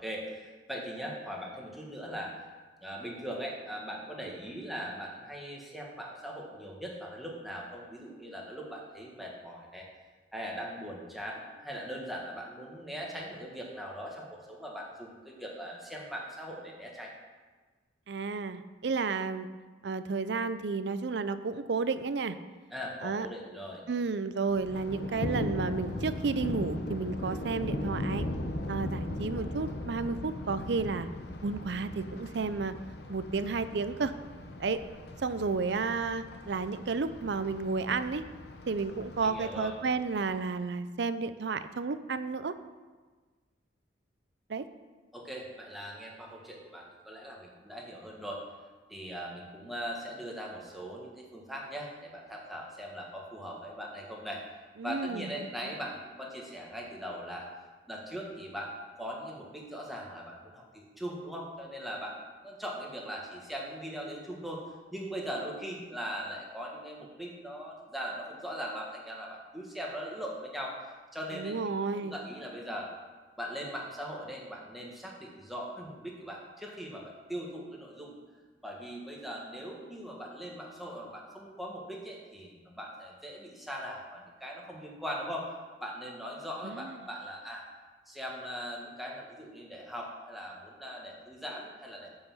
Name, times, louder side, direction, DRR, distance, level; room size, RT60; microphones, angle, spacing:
voice 1, 0.0-2.3 2.8-9.9 10.3-17.1 22.7-23.8 39.2-39.7 45.1-48.4 48.9-54.4 54.8-57.5 57.9-62.2 62.4-64.6 64.9-71.6 71.9-72.9 73.4-78.1 78.6-85.5 85.8-87.6 88.1-92.1, equal, ahead, -2 dB, 1.4 m, -40 dB
voice 2, 18.1-19.5 19.8-22.4 23.0-23.3 23.9-28.3 28.7-31.1 31.4-32.8 33.1-34.1 34.6-34.8 35.2-38.2 38.7-42.5 44.5-44.7 54.8-55.7 71.3-72.2 86.6-86.9, right 4 dB, 65° right, 12 dB, 0.5 m, -32 dB
Thunder, 24.5-40.4, left 1 dB, 60° left, 0.8 m, -38 dB
6.8 x 5.7 x 7.1 m, 1.3 s
head